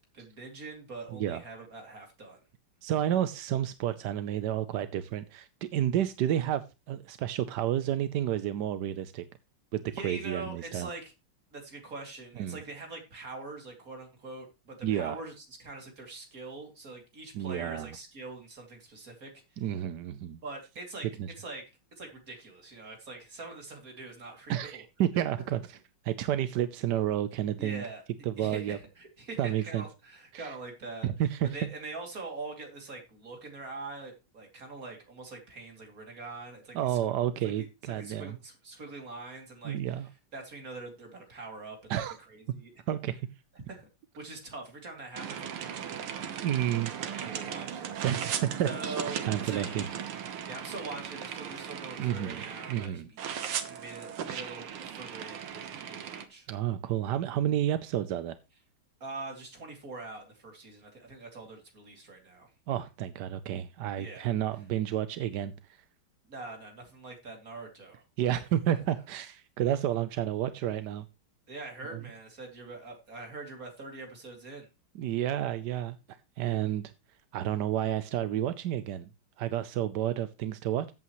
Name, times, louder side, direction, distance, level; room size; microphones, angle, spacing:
voice 1, 0.1-2.4 9.9-11.1 11.5-19.7 20.4-21.1 21.4-24.8 27.6-28.0 28.4-31.1 31.4-37.0 37.4-42.0 42.3-42.7 43.5-43.9 44.2-46.8 47.2-48.1 48.6-49.2 49.4-50.0 50.5-53.2 53.5-56.5 59.0-62.5 64.0-64.3 66.3-68.0 68.3-68.4 68.7-68.8 71.5-74.7, right 3 dB, 40° right, 3.1 m, -43 dB
voice 2, 1.1-1.4 2.8-9.2 9.7-10.9 12.4-12.6 14.8-15.2 17.3-18.0 19.6-20.4 21.2-21.3 24.5-25.8 26.0-27.9 28.3-28.8 29.4-29.8 30.3-30.5 31.0-31.5 36.7-38.4 39.6-40.1 41.9-42.2 42.9-43.3 46.4-46.9 48.0-49.0 49.3-49.9 52.0-52.4 52.7-53.1 56.5-58.4 62.7-65.5 68.2-71.0 71.9-72.0 74.9-76.0 76.4-76.9 77.3-79.1 79.4-80.9, right 11 dB, 70° right, 1.1 m, -30 dB
sound 1, 45.2-52.9 53.2-56.3, right 8 dB, 85° right, 2.1 m, -37 dB
14.5 x 8.4 x 3.1 m
omnidirectional pair, 2.3 m